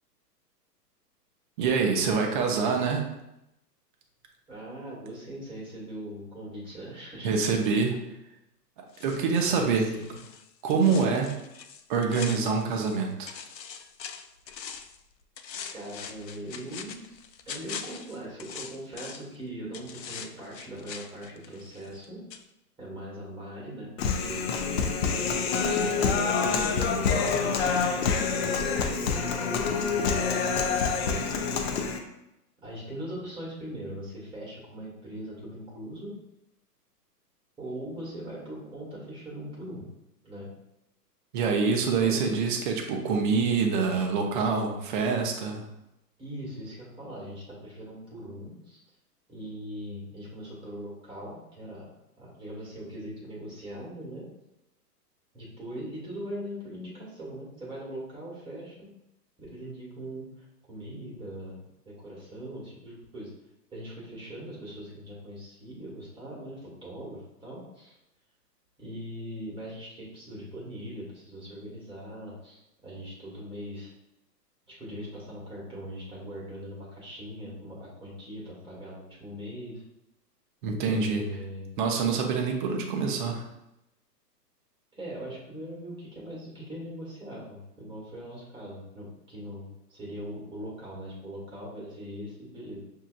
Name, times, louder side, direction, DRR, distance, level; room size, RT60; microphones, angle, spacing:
voice 1, 1.6-3.1 7.2-7.9 9.0-9.9 10.6-11.3 11.9-13.3 41.3-45.6 80.6-81.2 81.8-83.5, right 5 dB, 30° right, 2 dB, 0.6 m, -25 dB
voice 2, 4.5-7.6 7.9-8.0 9.4-10.1 15.5-17.2 17.4-22.2 22.8-25.1 25.5-31.3 32.6-36.2 37.6-39.8 40.2-40.5 42.0-42.3 46.2-48.8 49.3-51.9 52.2-54.3 55.3-58.9 59.4-63.3 63.7-68.0 68.8-73.9 74.7-79.8 80.9-81.7 84.9-92.8, equal, 10° right, -6 dB, 1.3 m, -40 dB
sound 1, 8.9-13.0 13.3-15.0 15.4-19.4 19.7-22.1 22.3-22.4, left 7 dB, 90° left, 0.6 m, -42 dB
Human voice, 24.0-32.0, left 5 dB, 40° left, 0.5 m, -26 dB
6.1 x 2.8 x 2.5 m, 0.88 s
hypercardioid pair, 135°, 49 cm